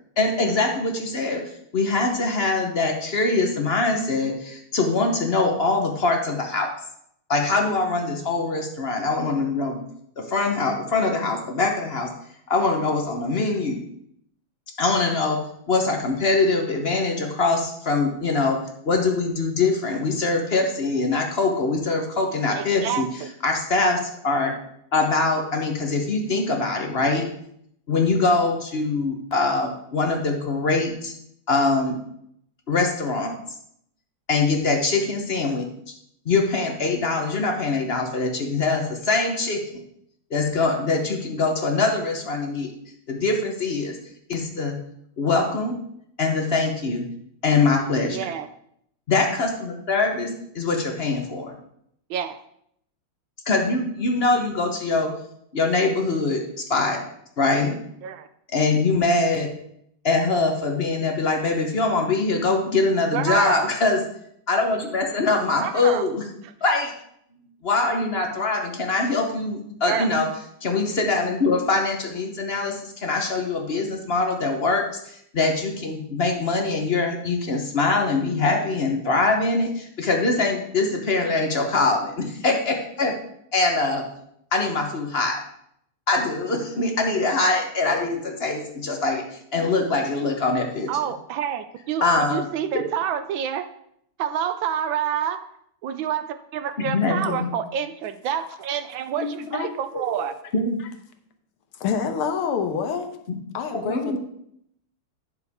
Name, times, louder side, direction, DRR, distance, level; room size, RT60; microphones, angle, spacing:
voice 1, 0.2-1.4 1.7-6.7 7.3-9.8 10.3-12.1 12.5-13.8 14.8-15.4 15.7-18.6 18.8-23.1 23.4-24.5 24.9-27.3 27.9-31.1 31.5-32.0 32.7-33.3 34.3-35.9 36.3-39.8 40.3-42.7 43.1-44.0 44.3-44.8 45.2-45.7 46.2-47.1 47.4-48.2 49.1-51.5 53.5-55.1 55.5-57.0 57.4-57.8 58.5-59.5 60.0-64.0 64.5-66.2 66.6-66.9 67.6-70.3 70.6-83.1 83.5-84.0 84.5-85.4 86.1-89.2 89.5-90.9 92.0-92.5 92.7-92.8 96.8-97.5 99.2-99.7 99.9-100.1 100.5-100.8 103.7-104.2, left 3 dB, 45° left, 2 dB, 0.8 m, -23 dB
voice 2, 22.5-23.3 48.1-48.5 52.1-52.4 58.0-58.3 63.1-63.7 65.6-66.0 66.4-66.5 69.8-70.1 90.9-93.7 94.2-95.5 95.8-100.4, right 9 dB, 75° right, 11 dB, 1.2 m, -28 dB
voice 3, 101.8-103.1 103.5-104.2, left 6 dB, 90° left, 6 dB, 1.8 m, -26 dB
10.0 x 7.1 x 3.5 m, 0.72 s
omnidirectional pair, 2.3 m